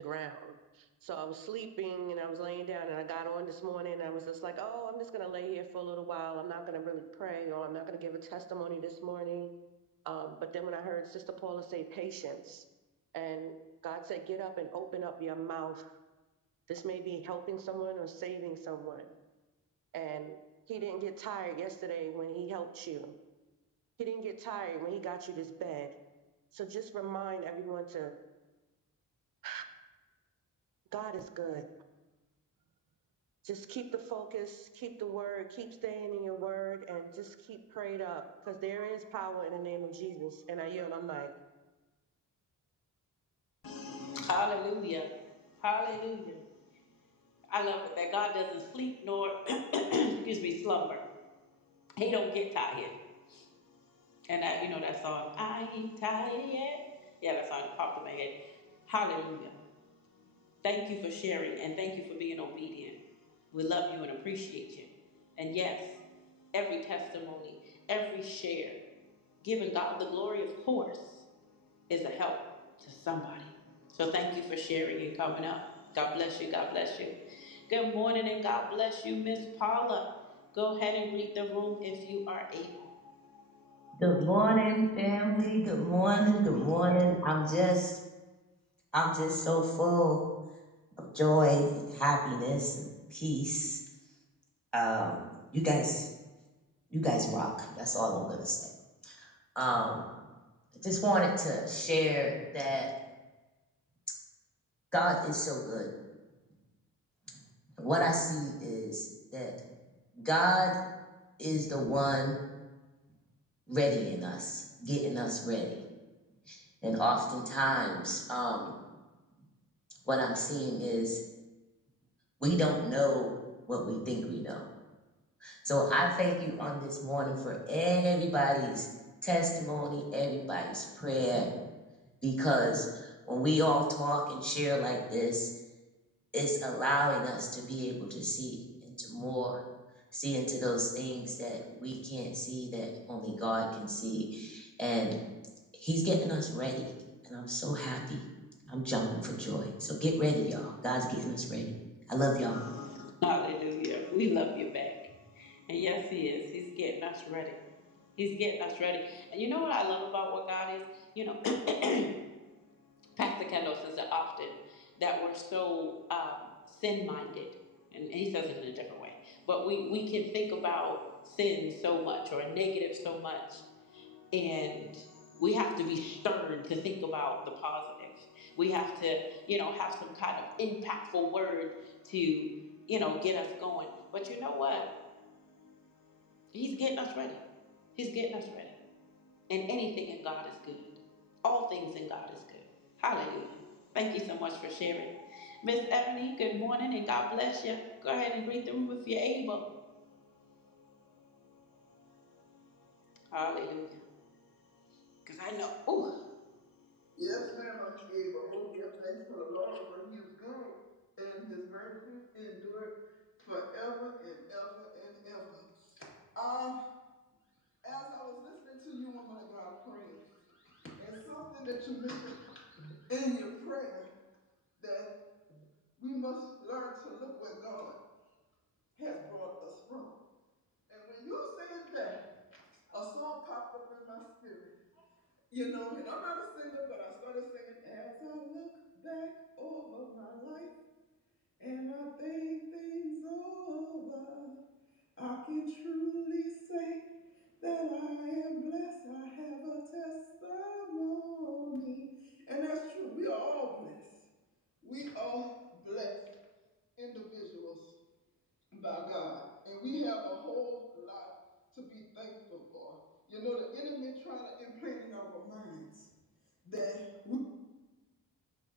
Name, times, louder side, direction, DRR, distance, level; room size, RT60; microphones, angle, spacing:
voice 1, 0.0-9.5 10.0-12.6 13.1-13.5 13.8-15.9 16.7-19.1 19.9-20.4 20.7-23.1 24.0-25.9 26.5-28.1 29.4-29.7 30.9-31.7 33.4-41.3, right 9 dB, 75° right, 9 dB, 0.5 m, -39 dB
voice 2, 43.6-45.1 45.6-46.4 47.5-51.0 52.0-52.9 53.3-53.5 54.2-56.9 57.2-58.6 58.9-59.5 60.6-62.9 63.5-64.9 65.4-65.8 66.5-68.7 69.4-71.2 71.9-72.4 72.8-73.5 73.9-80.0 80.5-83.4 83.8-84.0 86.5-87.0 152.5-155.0 155.4-157.6 158.2-162.1 163.2-166.4 166.7-167.5 167.9-171.0 171.2-182.5 182.9-183.9 184.1-184.9 186.5-187.4 188.0-188.7 189.5-191.1 191.4-192.6 193.0-193.6 193.9-199.6 203.3-204.0 205.3-206.2, left 4 dB, 70° left, 4 dB, 0.7 m, -34 dB
voice 3, 84.0-88.0 88.9-90.2 91.0-92.8 93.1-93.8 94.7-95.2 95.5-96.1 96.9-98.7 99.0-99.3 99.5-100.0 100.8-102.9 104.9-105.9 107.8-109.1 109.3-109.5 110.2-110.8 111.4-112.4 113.7-115.8 116.5-118.7 120.1-121.2 122.4-123.3 123.7-124.6 125.4-128.9 129.2-131.5 132.2-135.5 136.3-139.6 140.1-145.1 145.7-146.9 147.2-148.2 148.6-151.6 152.1-152.6, equal, 5° left, -2 dB, 1.5 m, -31 dB
voice 4, 207.2-210.7 211.2-212.9 213.4-216.1 216.4-216.9 217.8-220.2 220.5-224.1 224.8-225.1 225.5-225.6 226.0-228.0 229.0-230.1 230.9-232.2 232.9-234.7 235.5-238.7 239.0-239.3 239.6-240.7 241.6-244.6 245.2-247.0 247.6-250.1 250.4-253.9 254.8-256.2 257.0-257.9 258.7-261.3 261.7-263.0 263.3-266.1 266.6-267.4, equal, 35° left, -4 dB, 2.1 m, -41 dB
11.5 x 3.8 x 2.8 m, 1.1 s
wide cardioid pair, 120°, 35 cm